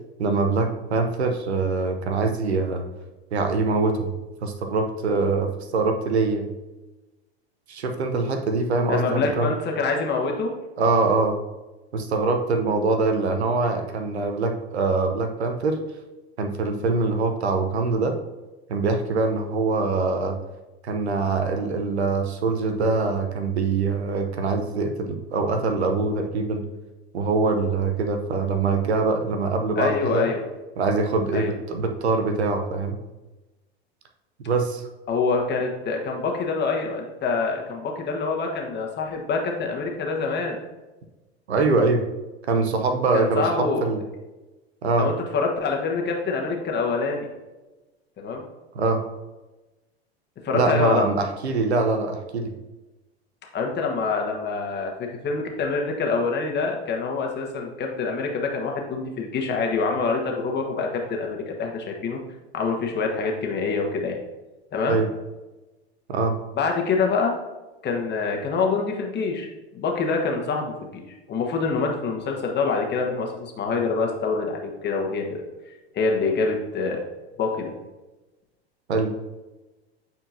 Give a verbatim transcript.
لما بلاك بانثر آه، كان عايز ي- يع- يموته، فاستغربت آه، فاستغربت ليه. شفت انت الحتة دي؟ فاهم لما قصدي انا بلاك كام؟ بانثر كان عايز يموته. اه اه. استغربت الموضوع ده لان هو كان بلاك آه بلاك بانثر كان في الفيلم اللي هو بتاع واكاندا ده. كان بيحكي بقى ان هو كان السولجر ده كان بي كان عايز يقتل او قتل ابوه تقريبا، وهو ال- كده. فلما جه بقى لما قابله بعد ايوه كده ايوه كان عايز ياخد ايه ايوه. بالط- بالطار بتاعه، فاهم؟ بس. هو كانت كان باكي ده اللي ايوه انت، كان باكي ده اللي هو بقى كان صاحب بقى كابتن امريكا ده زمان. ايوه ايوه. كان صحاب بقى، كان كانوا صحاب في صاحبه. ال... لو انت اه اتفرجت على فيلم كابتن امريكا الاولاني، تمام، اه. اتفرجت لا عليه ولا ما لا؟ ما احكي لي، لا لا لا احكي لي. يعني انت لما لما في فيلم كابتن امريكا الاولاني ده، كان هو اساسا كابتن امريكا ده كان واحد جندي في الجيش عادي، وعملوا عليه تجربه فبقى كابتن امريكا اللي احنا شايفينه. عملوا فيه شويه حاجات كيميائيه وكده يعني، تمام. ايوه اه بعد كده بقى كان كان هو جندي في الجيش. باكي ده كان صاحبه في الجيش، والمفروض انه مات في المسلسل ده. وبعد كده في مؤسسه اسمها هايدرا بقى استولت عليه وكده، وهي اللي هي اللي جابت آه، باكي ده. حلو.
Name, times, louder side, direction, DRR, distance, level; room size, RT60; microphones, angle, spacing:
voice 1, 0.2-2.9 3.3-4.1 4.4-6.5 7.7-9.5 10.8-11.4 11.9-15.8 16.4-18.2 18.7-20.4 20.8-26.7 27.1-30.3 30.8-33.0 34.5-34.8 41.5-42.0 42.5-44.0 44.8-45.1 48.7-49.0 50.5-52.5 64.9-65.1 66.1-66.3 78.9-79.1, right 3 dB, 85° right, 5 dB, 0.9 m, -23 dB
voice 2, 8.9-10.5 29.8-30.4 31.3-31.6 35.1-40.6 43.1-43.9 45.0-47.3 48.2-48.4 50.4-51.0 53.5-62.2 62.5-64.2 64.7-65.0 66.6-67.3 67.8-71.0 71.3-75.4 75.9-77.0 77.4-77.7, left 4 dB, 35° left, 1 dB, 1.4 m, -25 dB
8.7 x 4.5 x 2.8 m, 1.1 s
hypercardioid pair, 90°, 32 cm